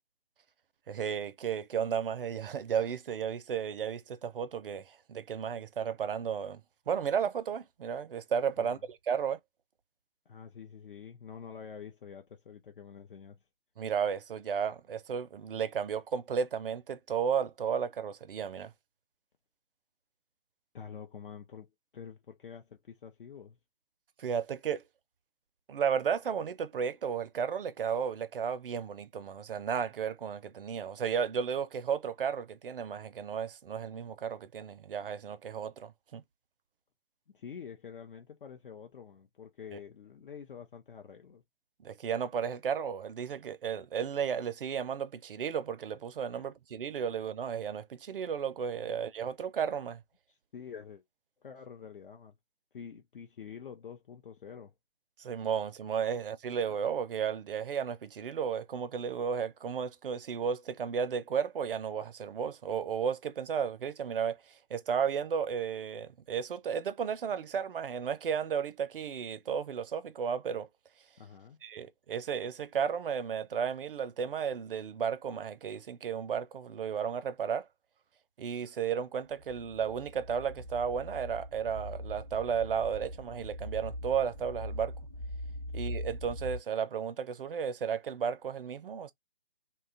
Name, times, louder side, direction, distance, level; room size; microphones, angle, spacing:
voice 1, 0.9-9.4 13.8-18.7 24.2-24.8 25.7-36.2 39.7-39.8 41.8-50.0 55.2-70.7 71.6-77.7 78.4-84.9 85.7-89.1, right 7 dB, 60° right, 0.5 m, -33 dB
voice 2, 10.3-13.4 20.7-23.6 37.3-41.4 46.3-46.5 48.9-49.0 50.3-51.0 51.4-52.4 52.7-54.7 71.2-71.6, left 7 dB, 60° left, 0.5 m, -47 dB
sound 1, 79.3-86.6, left 1 dB, 20° left, 0.9 m, -41 dB
2.7 x 2.3 x 2.4 m
figure-of-eight pair, 150°, 31 cm